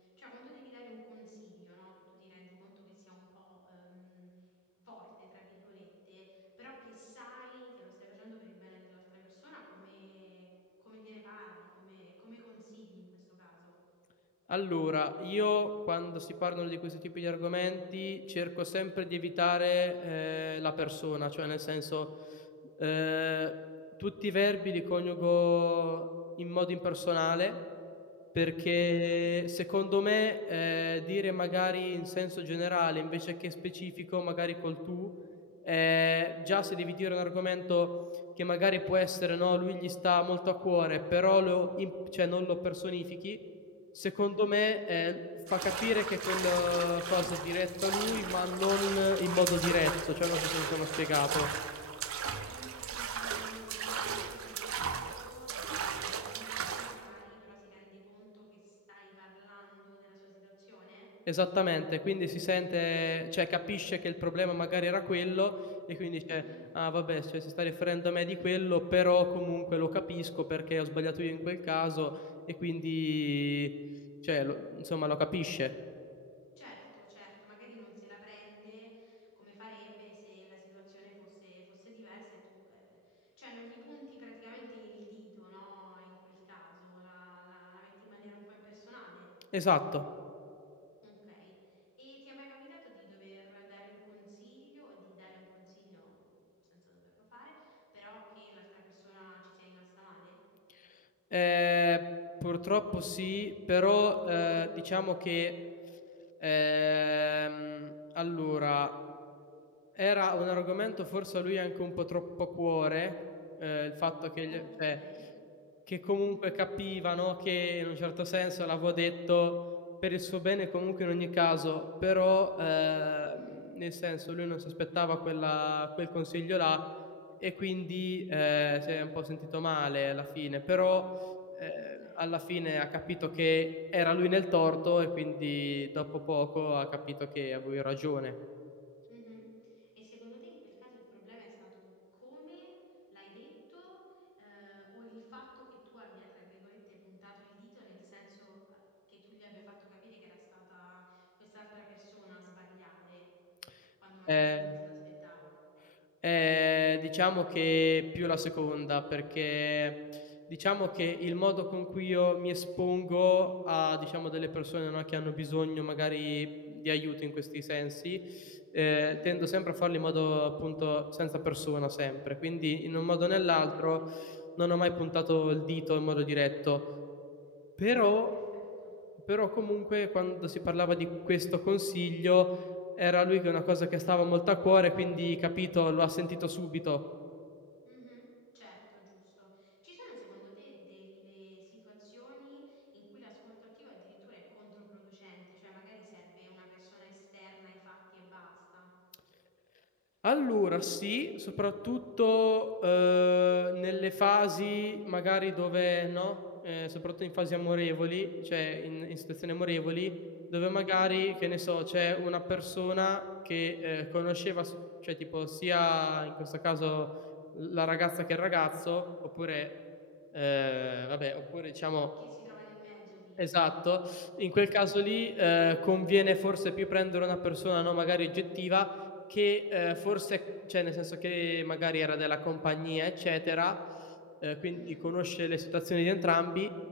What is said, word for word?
Cioè quando devi dare un consiglio, no, che tu ti rendi conto che sia un po', uhm, "forte" tra virgolette, però che sai che lo stai facendo per il bene dell'altra persona, come come gliene parli? Come come consigli in questo caso? Allora, io quando si parlano di questo tipi di argomenti cerco sempre di evitare, ehm, la persona, cioè nel senso, ehm, tutti i verbi li coniugo in modo impersonale, perché secondo me, ehm, dire magari in senso generale invece che specifico, magari col tu, ehm, già se devi dire un argomento che magari può essere, no, lui gli sta molto a cuore, però lo imp cioè non lo personifichi, secondo me, ehm, fa capire che quel cosa è diretto a lui, ma non in modo diretto, cioè non so se mi sono spiegato. Quindi capisce che tu hai intenzione di aiutarli, però si rende conto che stai parlando della sua situazione? Esattamente, quindi si sente cioè capisce che il problema magari era quello e quindi dice: "Ah vabbè, cioè si sta riferendo a me di quello, però comunque lo capisco perché ho sbagliato io in quel caso", e quindi cioè lo insomma lo capisce. Certo, certo, magari non se la prende come farebbe se la situazione fosse fosse diversa e tu ehm, cioè non gli punti praticamente il dito, no, in quel caso, la la la metti in maniera un po' impersonale? Esatto. Okay. E ti è mai capitato di dover dare un consiglio o di dare un consiglio senza doverlo fare, però che l'altra persona ci sia rimasta male? Ehm, purtroppo sì, però, ehm, diciamo che, ehm, allora, era un argomento forse a lui anche un po' troppo a cuore, ehm, il fatto che gl Okay. cioè, che comunque capiva, no, che in un certo senso l'avevo detto per il suo bene comunque in ogni caso, però, ehm, nel senso lui non si aspettava quella quel consiglio là e quindi, ehm, si è un po' sentito male alla fine, però, ehm, Okay. alla fine ha capito che era lui nel torto e quindi dopo poco ha capito che avevo io ragione. Mh-mh. E secondo te in quel caso il problema è stato come l'hai detto, ehm, o il fatto che tu abbia, tra virgolette, "puntato il dito", nel senso, uhm, che tu gli abbia fatto capire che era stata quest'altra persona a sbagliare, quando magari lui non se Ehm l'aspettava? Ehm, diciamo che più la seconda, perché diciamo che il modo con cui io mi espongo a, diciamo, delle persone, no, che hanno bisogno magari di aiuto in questi sensi, ehm, Mh-mh. tendo sempre a farlo in modo appunto senza persona sempre. Quindi in un modo o nell'altro non ho mai puntato il dito in modo diretto. Però Perfetto. però comunque quando si parlava di questo consiglio era lui che è una cosa che stava molto a cuore, quindi capito, lo ha sentito subito. Mh-mh. Certo, giusto. Ci sono secondo te delle situazioni in cui l'ascolto attivo addirittura è controproducente, cioè magari serve una persona esterna ai fatti e basta? Allora sì, soprattutto, uhm, nelle fasi magari dove no, ehm, soprattutto in fasi amorevoli, cioè in in situazioni amorevoli, dove Mh-mh. magari, che ne so, c'è una persona che, ehm, conosceva s cioè tipo sia in questo caso l la ragazza che il ragazzo, oppure ehm, vabbè, oppure Che si diciamo trova nel mezzo dici? esatto, in quel caso lì, ehm, conviene forse più prendere una persona, no, magari oggettiva che, ehm, forse cioè nel senso che magari era della compagnia, eccetera, ehm, quindi Mh-mh. conosce le situazioni di entrambi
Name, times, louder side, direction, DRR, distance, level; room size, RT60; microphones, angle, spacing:
voice 1, 0.0-4.5 4.8-10.5 10.8-13.8 28.8-29.4 44.2-44.6 51.9-61.1 66.3-66.6 76.6-89.3 91.0-96.2 96.7-100.4 114.5-115.3 116.2-116.5 123.2-123.6 131.7-132.2 139.1-142.7 143.1-148.8 149.1-153.3 154.0-154.9 155.2-155.5 169.0-169.3 173.5-174.0 177.9-178.9 187.8-188.2 188.5-198.9 210.9-211.3 222.2-223.7 224.7-225.1 234.7-235.0, equal, 75° left, -2 dB, 4.1 m, -54 dB
voice 2, 14.5-22.1 22.8-23.5 24.0-26.1 26.4-27.6 28.3-35.1 35.6-37.9 38.4-43.4 43.9-45.2 45.5-51.5 61.3-65.5 65.9-66.4 66.7-72.1 72.6-73.7 74.2-75.7 89.5-90.0 101.3-102.0 102.4-105.5 106.4-108.9 110.0-113.2 113.6-115.0 115.9-116.5 116.8-119.5 120.0-123.5 123.8-124.6 125.0-126.8 127.4-131.0 131.6-136.9 137.4-138.3 154.3-154.7 156.2-159.9 160.6-174.0 174.6-176.8 177.8-178.3 179.3-182.5 183.0-187.0 200.2-206.4 206.6-210.1 210.5-213.2 213.5-214.7 215.1-217.1 217.5-219.0 219.4-219.7 220.3-222.1 223.4-228.9 229.3-230.4 230.7-233.8 234.4-234.8 235.0-236.7, left 4 dB, 35° left, 14 dB, 0.6 m, -30 dB
sound 1, 45.5-57.0, right 6 dB, 70° right, 0.8 m, -37 dB
20.0 x 8.2 x 7.4 m, 2.8 s
head